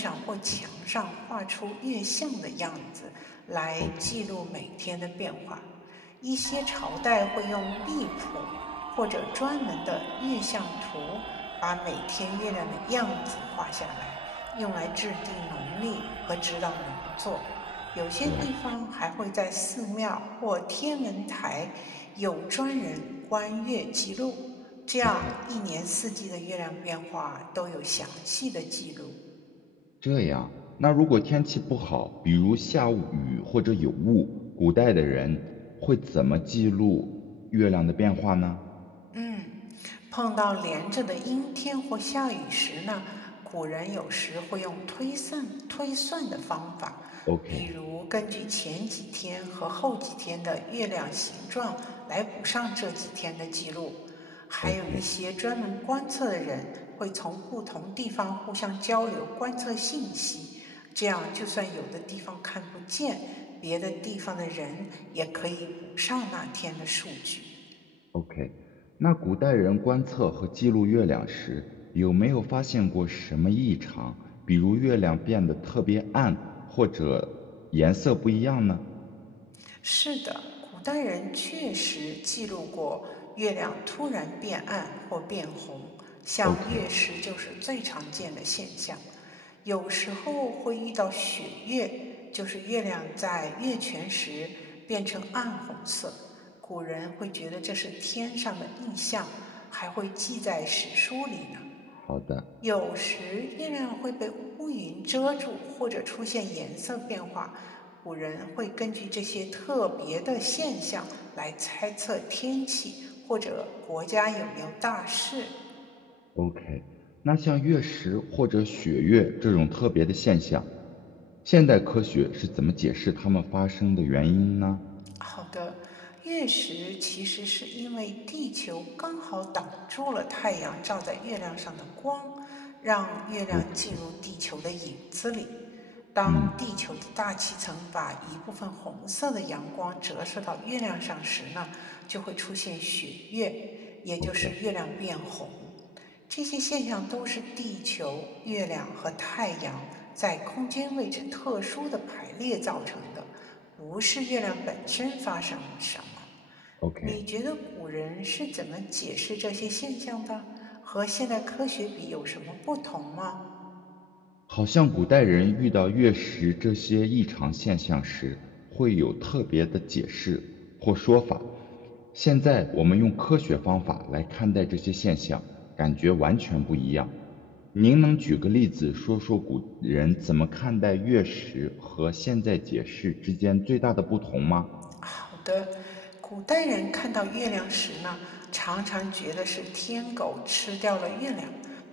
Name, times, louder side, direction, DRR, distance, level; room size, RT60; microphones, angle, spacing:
voice 1, 0.0-23.0 23.3-24.4 24.9-29.1 39.1-67.5 79.6-80.3 80.7-91.9 92.3-96.1 96.7-101.6 102.6-115.5 125.2-135.4 135.7-145.7 146.0-156.7 157.0-163.4 185.0-191.8, left 1 dB, 15° left, 5 dB, 2.3 m, -33 dB
sound 1, 6.4-18.8, right 6 dB, 30° right, 0.5 m, -39 dB
voice 2, 30.0-30.5 30.8-34.3 34.6-35.4 35.8-37.1 37.5-38.6 47.3-47.7 54.6-55.0 68.1-68.5 69.0-71.6 71.9-74.1 74.5-76.4 76.7-77.3 77.7-78.8 86.4-86.6 101.9-102.4 116.4-116.8 117.2-120.7 121.5-124.8 133.5-133.6 136.3-136.5 144.2-144.5 156.8-157.2 164.5-168.4 168.7-170.5 170.8-171.4 172.1-175.4 175.8-177.1 177.7-184.7, left 8 dB, 45° left, 14 dB, 0.6 m, -24 dB
30.0 x 26.5 x 6.3 m, 3.0 s
cardioid pair, 90°, 20 cm